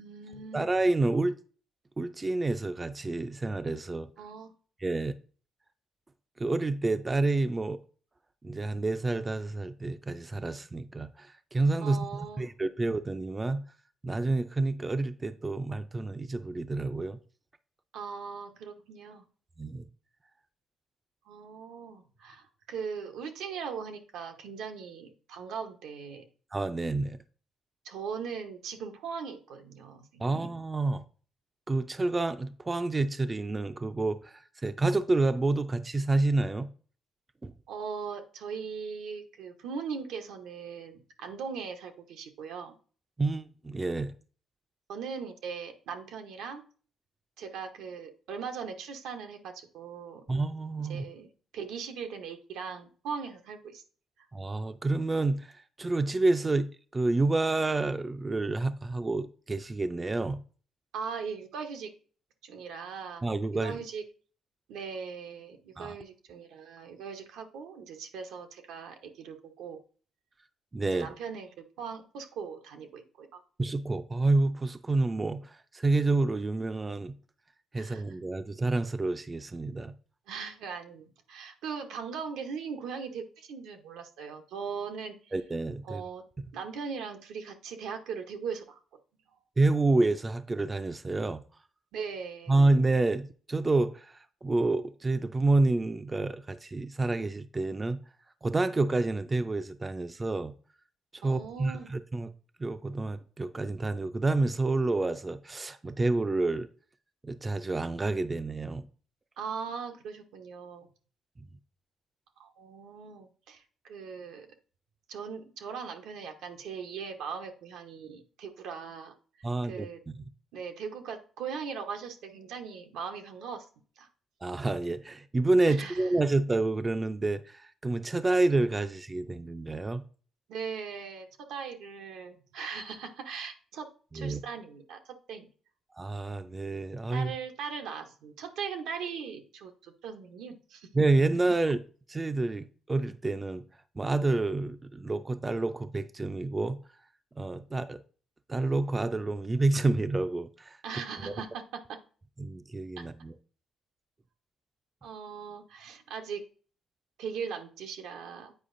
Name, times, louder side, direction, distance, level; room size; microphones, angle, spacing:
voice 1, 0.0-0.7 4.2-4.5 11.8-12.4 17.9-19.3 21.3-26.2 27.8-30.5 37.7-42.8 44.9-46.6 47.4-50.2 50.8-53.8 60.9-61.9 62.4-63.2 63.5-64.0 64.7-69.8 70.9-73.4 77.8-78.0 80.3-85.3 85.8-86.2 86.5-88.8 91.9-92.7 101.2-101.9 109.4-110.9 112.4-114.5 115.1-120.0 120.5-123.7 124.0-124.1 125.7-126.1 130.5-133.9 134.1-135.5 137.1-140.9 150.8-151.6 151.9-152.0 153.0-153.1 155.0-156.4 157.2-158.5, right 6 dB, 90° right, 0.7 m, -39 dB
voice 2, 0.5-1.4 2.0-4.1 4.8-5.1 6.4-7.8 8.4-13.6 14.0-17.2 19.6-19.9 26.5-27.2 30.2-31.0 31.7-36.7 37.4-37.5 43.2-44.1 50.3-51.0 54.3-60.4 63.2-63.8 65.8-66.0 70.7-71.1 73.6-77.1 77.7-79.9 85.3-86.0 89.6-91.4 92.5-98.0 98.4-100.5 101.1-102.3 102.6-106.7 107.2-108.8 119.4-120.2 124.4-130.0 134.1-134.4 136.0-137.3 140.9-141.8 142.1-143.6 144.0-146.8 147.4-148.0 148.5-150.8 151.2-151.4 152.4-153.3, right 2 dB, 25° right, 0.3 m, -29 dB
8.4 x 4.7 x 2.5 m
cardioid pair, 90°, 0 cm